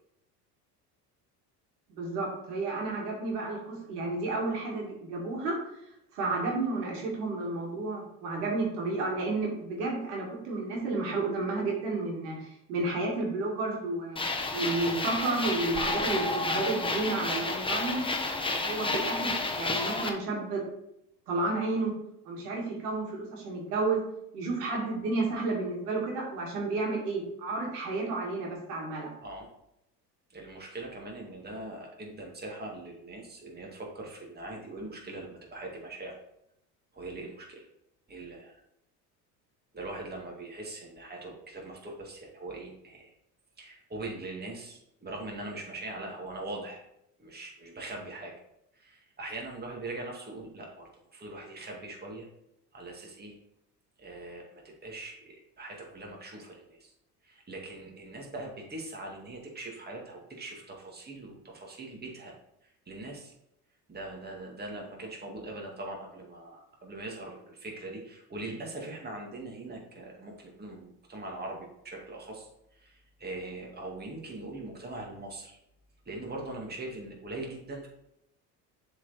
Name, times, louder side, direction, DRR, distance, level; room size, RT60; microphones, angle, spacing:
voice 1, 1.9-5.6 6.1-14.2 14.5-18.1 18.5-20.6 21.3-21.9 22.2-24.0 24.3-29.1, right 3 dB, 80° right, -2 dB, 2.2 m, -31 dB
sound 1, 14.2-20.1, left 3 dB, 10° left, 1.0 m, -31 dB
voice 2, 30.3-36.2 36.9-37.7 38.1-38.6 39.7-43.1 43.6-46.8 47.2-48.3 48.7-52.3 52.7-53.4 54.0-56.9 57.2-62.3 62.6-63.3 63.9-75.6 76.1-77.9, right 2 dB, 20° right, -1 dB, 2.0 m, -41 dB
7.0 x 4.4 x 4.2 m, 0.79 s
hypercardioid pair, 75°, 46 cm